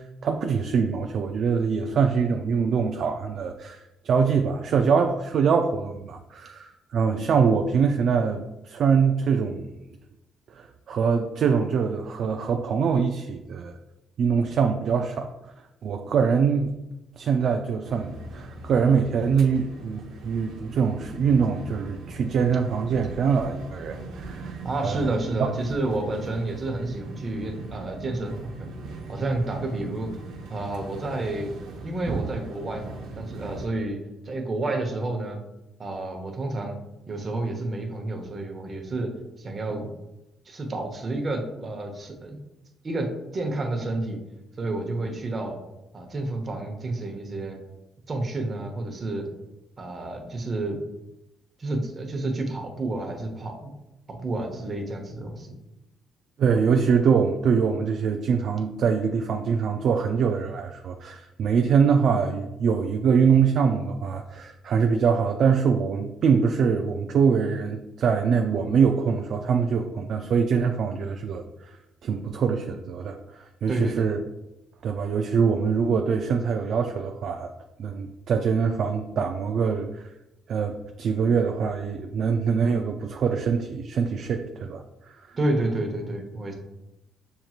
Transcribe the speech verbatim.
它不仅是羽毛球，我觉得也算是一种运动场上的交际吧，社交社交活动吧。然后像我平时呢，虽然这种和这种就和和朋友一起的运动项目比较少，我个人现在就算个人每天的运运这种运动就是去健身房健身了一个人。啊，是的，是的，其实我本身也是很喜欢去呃健身房的。好像打个比如，啊、呃，我在因为我在国外嘛，但是呃，所以在国外的时候呢，啊、呃，我通常有时候也是没朋友，所以我也是想要就是保持一个呃是一个健康的身体，所以我就会去到啊、呃、健身房进行一些重训啊，或者是啊、呃、就是就是就是去跑步啊，还是跑跑步啊之类这样子的东西。对，尤其是对我们对于我们这些经常在一个地方经常坐很久的人来说，每一天的话有一个运动项目的话还是比较好的。但是我们并不是我们周围人在那我们有空的时候他们就有空，但所以健身房我觉得是个挺不错的选择的，尤其是对吧？尤其是我们如果对身材有要求的话，能在健身房打磨个呃几个月的话，也能能能有个不错的身体身体 shape， 对吧？对对对对对，我也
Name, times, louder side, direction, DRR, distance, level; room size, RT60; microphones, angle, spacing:
voice 1, 0.2-9.7 10.5-13.8 14.2-15.3 15.8-16.7 17.2-24.6 24.8-25.1 32.1-32.2 56.4-71.8 72.0-74.2 74.8-77.5 77.8-80.1 80.5-85.4, right 6 dB, 60° right, 5 dB, 0.3 m, -24 dB
sound 1, 17.8-33.7, right 2 dB, 80° right, 0.7 m, -40 dB
voice 2, 24.6-28.7 29.1-30.1 30.5-31.5 31.8-35.4 35.8-36.8 37.1-39.9 40.5-42.4 42.8-44.2 44.6-45.6 45.9-47.6 48.1-49.3 49.8-50.8 51.6-53.7 54.1-55.5 73.7-74.0 85.4-86.6, right 2 dB, 35° right, 3 dB, 0.9 m, -30 dB
6.5 x 2.9 x 2.4 m, 0.93 s
cardioid pair, 100°, 0 cm